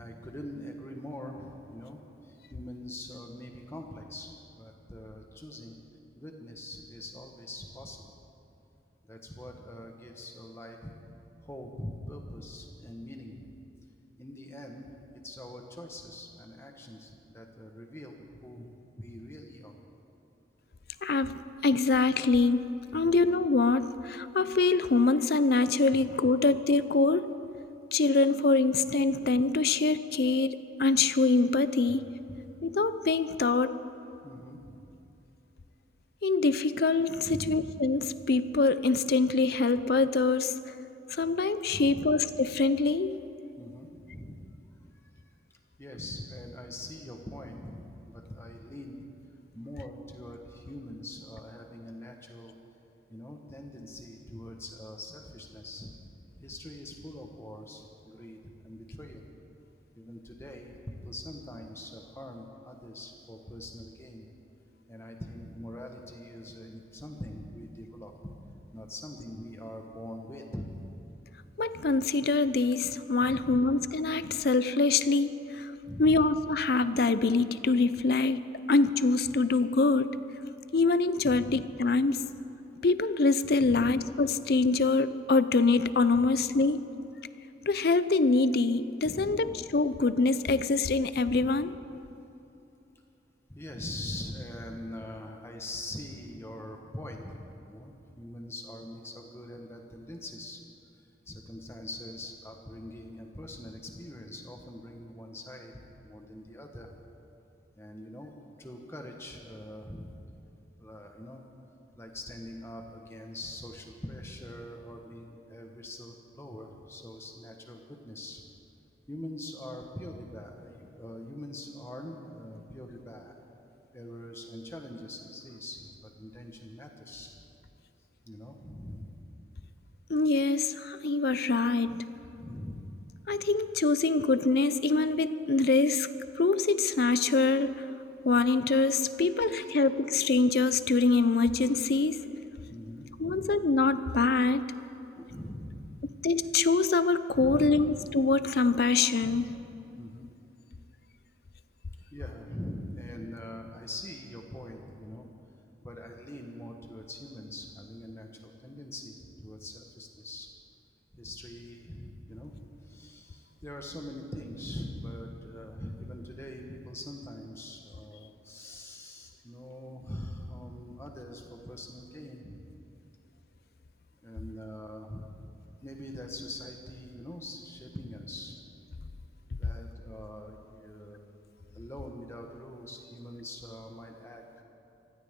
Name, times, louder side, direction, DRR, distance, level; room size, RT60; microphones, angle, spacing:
voice 1, 0.0-5.8 6.1-8.1 9.0-10.9 11.4-13.6 14.2-14.9 15.2-19.8 23.0-23.1 25.9-26.3 32.3-32.4 34.2-34.9 37.2-37.6 39.7-39.8 41.3-41.4 41.7-42.0 43.6-44.5 44.9-45.2 45.8-49.0 49.5-52.6 53.1-56.0 56.4-59.2 59.9-64.3 64.9-68.3 68.7-70.9 73.2-73.6 75.8-76.3 81.2-81.5 83.6-83.9 86.1-86.3 89.0-89.3 91.3-91.5 93.5-100.6 101.2-106.9 107.8-108.3 108.6-110.1 110.8-111.4 111.9-118.4 119.1-123.4 123.9-127.4 128.2-129.1 132.3-133.0 139.4-140.0 142.7-143.5 145.2-146.1 147.3-147.9 149.2-149.4 150.0-150.3 152.1-155.3 155.8-160.5 161.1-172.6 174.2-175.4 175.8-178.6 179.6-181.2 181.7-184.6, left 1 dB, 15° left, 2 dB, 1.4 m, -43 dB
voice 2, 21.0-22.7 22.9-27.3 27.9-32.0 32.6-33.7 36.2-40.5 41.1-43.2 71.6-75.3 75.6-75.7 76.0-78.4 78.7-80.1 80.7-82.2 82.8-86.8 87.7-91.7 130.1-132.0 133.3-136.1 136.4-137.7 138.2-142.2 143.2-144.6 146.2-149.5, left 3 dB, 55° left, 14 dB, 0.5 m, -25 dB
23.5 x 16.0 x 3.7 m, 2.9 s
head